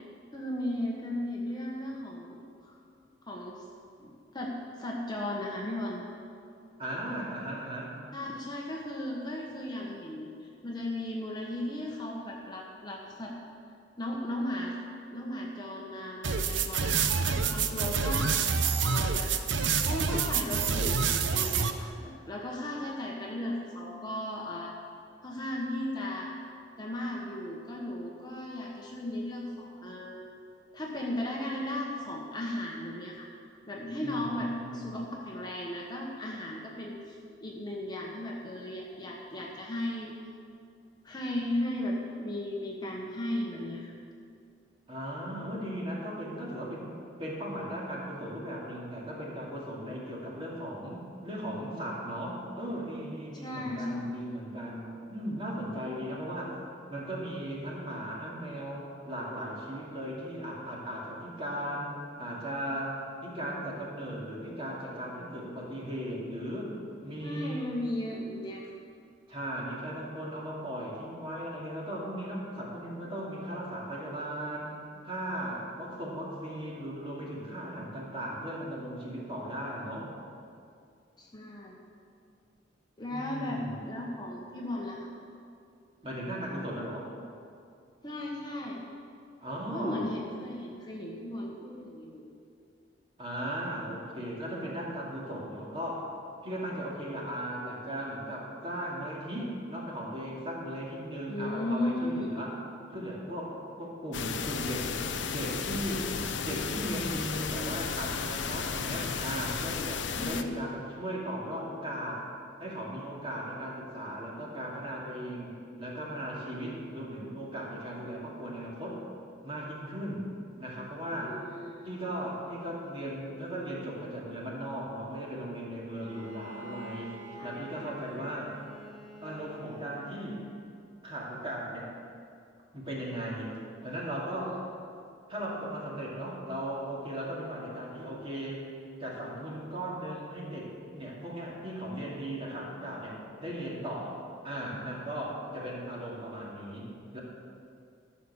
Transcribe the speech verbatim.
คือมีจะมีเรื่องเรื่องของของสัตว์สัตว์จรนะคะพี่บอล อ่าอ่าฮะอ่าฮะใช่ใช่ก็คือก็คืออย่างเห็นมันจะมีมูลนิธิที่เขาแบบรับรับสัตว์น้องน้องหมาน้องหมาจรมามาเลี้ยงไว้บางตัวก็เออแบบให้ให้ใส่รถเข็นอะไรเงี้ยแล้วก็ค่าใช้จ่ายการเดินเขาก็เอ่อค่อนข้างที่จะจะมากอยู่ก็หนูก็อยากจะช่วยในเรื่องของเอ่อถ้าเป็นไปได้ก็ในด้านของอาหารแบบเนี้ยค่ะแบบให้น้องแบบสุขภาพแข็งแรงนะก็อาหารก็เป็น อีกหนึ่งอย่างที่แบบเอออยากอยากอยากจะให้ให้ให้แบบมีมีการให้แบบเนี้ยค่ะอ่าก็ดีนะก็เป็นก็ถือว่าเป็นเป็นเป้าหมายด้านการกุศลรูปแบบหนึ่งแต่ก็เป็นการกุศลในเกี่ยวกับเรื่องของเรื่องของสัตว์เนาะเออดีดีดีใช่เหมือนกันใช่ดีเหมือนกันอืมน่าสนใจดีนะเพราะว่ามันก็มีทั้งหมาทั้งแมวหลากหลายชีวิตเลยที่อาจอาจอาจจะพิการอาจจะพิการแต่กำเนิดหรือพิการจากการที่เกิดอุบัติเหตุหรือมี ใช่มันมีเยอะแบบเนี้ยใช่มีแค่บางคนเอามาปล่อยทิ้งไว้อะไรเงี้ยแล้วก็พวกนี้ต้องสัตว์พวกนี้มันก็ต้องมีค่ารักษาพยาบาลค่าวัคซงวัคซีนรวมรวมไปถึงค่าอาหารต่างๆเพื่อให้มันดำรงชีวิตต่อได้เนาะใช่แล้อืวแบบมแล้วของพี่บอลล่ะหมายถึงด้านการกุศลนะเหรอใช่ใช่อ๋อ เพราะเหมือนเห็นเคยเห็นเคยเห็นพี่บอลพูดถึงอยู่อ่าโอเคก็จะเป็นด้านการกุศลเนาะก็พี่ก็ตั้งใจโอเคอยากอ่าอยากจะเหมือนกับสร้างมูลนิธิเนอกเป็นของตัวเองสร้างมูลนิธิหนึ่งอือ่าเอาเอาไว้ช่วยเหลือมช่วยเหลือพวกพวกกลุ่มกลุ่มเด็กเด็กที่เด็กที่ยังมีแบบว่าขาดอวัยวะอย่างเงี้ยอ่าก็จะแบบได้มีการแบบช่วยต่อยอดโอกาสให้เขามีโอกาสในการศึกษาแล้วก็การพัฒนาตัวเองแล้วก็พัฒนาชีวิตรวมถึงโอกาสในการดูแลครอบครัวในอนาคตมากยิ่งขึ้นนะครับเพราะว่า อืพี่ก็มพี่ก็เรียนแล้วก็เรียนจบมาจากโรงเรียนบ้านนอกเนาะไม่ได้เป็นโรงเรียนในเมืองหรูหราอะไรแล้วพี่ก็เข้าใจว่าอารมณ์ของการที่ขาดโอกาสเนี่ยมันเป็นยังไงดังนั้นเราก็ถ้าเราประสบความสำเร็จเนาะเราโอเคเราก็มีความในการที่โอเคจัดสรรทุนก้อนหนึ่งให้เด็กเนี่ยพวกเนี้ยที่เขาเรียนดีแต่ขาดโอกาสเนี่ยได้เรียนต่ออ่านั่นก็จะเป็นอารมณ์ประมาณนี้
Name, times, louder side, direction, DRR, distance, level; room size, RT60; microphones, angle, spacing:
voice 1, 0.3-2.8 3.2-3.6 4.0-6.0 8.1-13.3 14.0-14.7 15.1-18.6 18.8-19.3 19.8-24.7 25.2-26.3 26.8-30.3 30.7-33.3 33.7-40.1 41.0-43.9 53.4-54.1 67.2-68.7 81.2-81.8 83.0-85.1 88.0-88.9 89.7-92.3 101.3-102.4 110.0-110.6 121.1-121.9 127.4-127.5 134.3-134.6, left 1 dB, 20° left, -2 dB, 1.2 m, -36 dB
voice 2, 6.8-7.9 34.0-34.9 44.9-46.9 47.2-56.5 56.9-62.9 63.2-66.7 67.0-67.7 69.3-74.8 75.0-80.1 83.1-83.8 86.0-87.1 89.4-90.0 93.2-96.0 96.4-102.5 102.9-104.9 105.3-106.0 106.4-112.2 112.6-115.5 115.8-119.0 119.4-120.2 120.6-121.3 121.8-127.1 127.4-128.5 129.2-130.4 131.0-131.9 132.7-133.5 133.8-134.6 135.3-138.6 139.0-146.9 147.1-147.2, equal, 30° right, -4 dB, 2.6 m, -37 dB
sound 1, 16.2-21.7, right 5 dB, 75° right, 0.7 m, -27 dB
sound 2, 104.1-110.4, left 6 dB, 75° left, 0.6 m, -34 dB
Bowed string instrument, 125.9-130.6, equal, 50° right, 3.3 m, -47 dB
13.5 x 6.7 x 7.0 m, 2.4 s
head